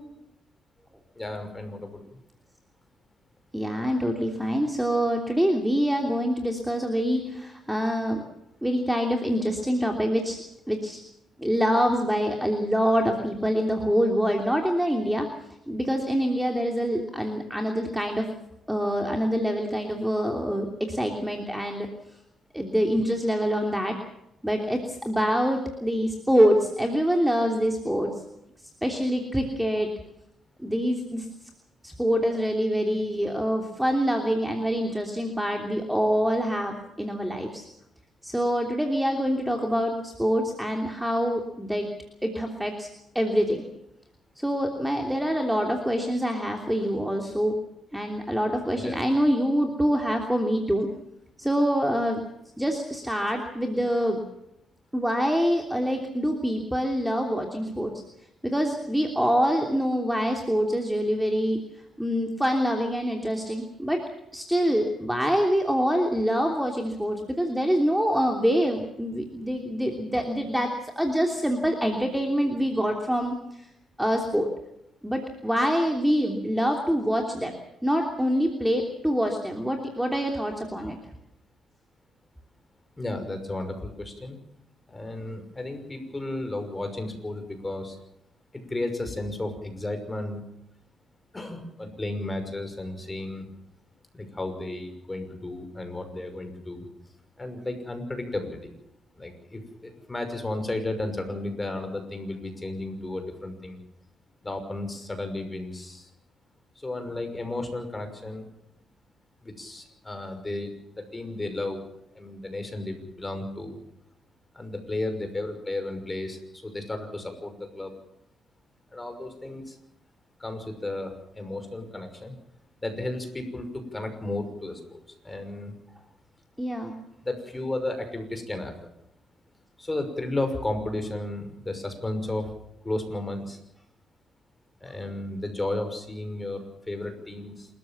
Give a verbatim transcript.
Yeah, I'm fine. What about you? Yeah, I'm totally fine. So today we are going to discuss a very, uh, very kind of interesting topic, which which loves by a lot of people in the whole world, not in the India, because in India there is a an, another kind of uh, another level kind of uh, excitement and the interest level on that. But it's about the sports. Everyone loves the sports, especially cricket. These sport is really very uh, fun loving and very interesting part we all have in our lives. So today we are going to talk about sports and how that it affects everything. So my, there are a lot of questions I have for you also, and a lot of questions Yes. I know you too have for me too. So uh, just start with the why uh, like do people love watching sports, because we all know why sports is really very mm, fun loving and interesting, but still why we all love watching sports, because there is no uh, way we- they, they, that, that's a just simple entertainment we got from a sport, but why we love to watch them, not only play to watch them. What what are your thoughts upon it? Yeah, that's a wonderful question. And I think people love watching sports because it creates a sense of excitement while playing matches and seeing like how they going to do and what they are going to do, and like unpredictability. Like if, if match is one-sided and suddenly the another thing will be changing to a different thing, the opponent suddenly wins. So unlike emotional connection, which uh, they the team they love, I mean the nation they belong to, and the player their favorite player when plays, so they started to support the club, and all those things comes with the emotional connection that helps people to connect more to the sports, and Yeah. that few other activities can happen. So the thrill of competition, the suspense of close moments, and the joy of seeing your favorite teams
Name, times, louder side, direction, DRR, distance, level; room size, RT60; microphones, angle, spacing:
voice 1, 1.2-2.0 48.7-49.0 80.8-80.9 83.0-84.4 84.9-88.0 88.5-90.4 91.3-93.5 94.1-96.8 97.4-98.7 99.2-103.8 104.4-106.1 106.8-108.5 109.4-113.8 114.5-118.0 118.9-119.8 120.4-122.4 122.8-125.7 127.2-128.9 129.8-132.5 132.8-133.6 134.8-137.7, left 2 dB, 20° left, 7 dB, 5.8 m, -33 dB
voice 2, 3.5-8.2 8.6-10.4 10.7-11.0 11.4-15.3 15.7-18.2 18.7-21.9 22.5-23.9 24.4-28.1 28.8-29.9 30.6-31.3 31.8-37.6 38.2-41.9 42.2-42.9 43.1-43.6 44.4-47.5 47.9-50.9 51.4-52.2 52.6-54.2 54.9-57.9 58.4-61.6 62.0-64.0 64.3-73.3 74.0-74.5 75.0-77.5 77.8-81.0 126.6-126.9, equal, 5° right, 2 dB, 3.1 m, -25 dB
27.5 x 14.0 x 7.3 m, 0.80 s
cardioid pair, 85°, 0 cm